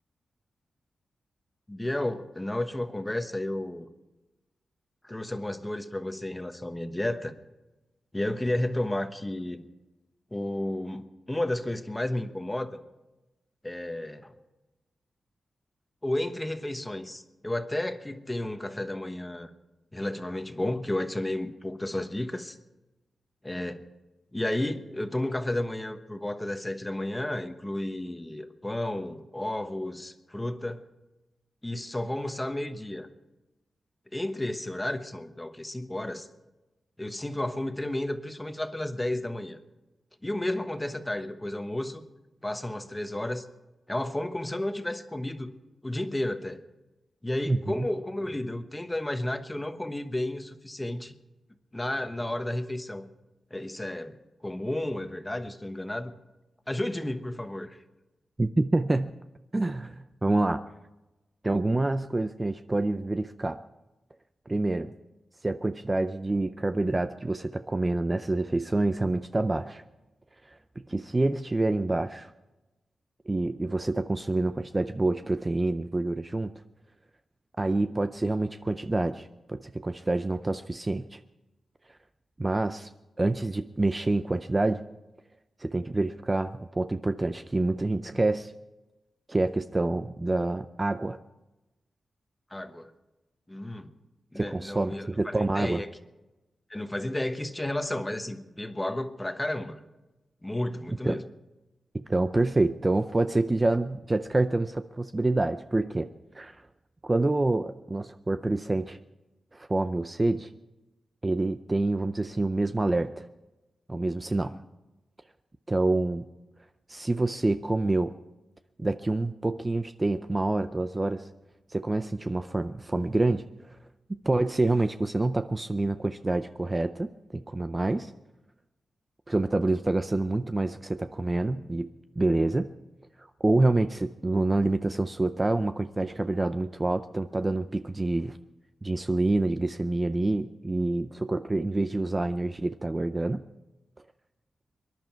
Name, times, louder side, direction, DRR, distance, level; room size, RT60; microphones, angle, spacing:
voice 1, 1.7-3.9 5.0-7.3 8.1-9.6 10.3-12.8 13.6-14.3 16.0-19.5 19.9-22.6 23.4-23.9 24.3-30.9 31.6-33.1 34.1-36.3 37.0-39.6 40.2-42.1 42.4-43.4 43.9-45.5 45.8-46.6 47.2-51.1 51.7-53.1 53.5-56.1 56.7-57.8 92.5-92.9 93.5-93.9 94.3-95.9 96.7-99.8 100.4-101.2 114.3-114.6, left 1 dB, 15° left, 8 dB, 1.1 m, -32 dB
voice 2, 47.5-47.9 58.4-59.1 59.5-60.6 61.4-63.6 64.5-64.9 65.4-69.8 70.4-70.6 70.8-72.3 73.3-76.6 77.6-81.2 82.4-82.9 83.2-84.8 85.6-88.5 89.3-91.2 94.4-95.8 101.0-101.2 101.9-106.1 106.3-106.6 107.0-109.0 109.5-110.5 111.2-113.3 113.9-114.5 115.7-116.3 116.9-118.1 118.8-121.3 121.7-123.4 123.7-123.8 124.1-128.1 129.3-131.9 132.2-132.7 133.2-138.4 138.8-143.5, right 2 dB, 25° right, 10 dB, 0.5 m, -27 dB
24.0 x 11.0 x 4.5 m, 1.0 s
wide cardioid pair, 95°, 0 cm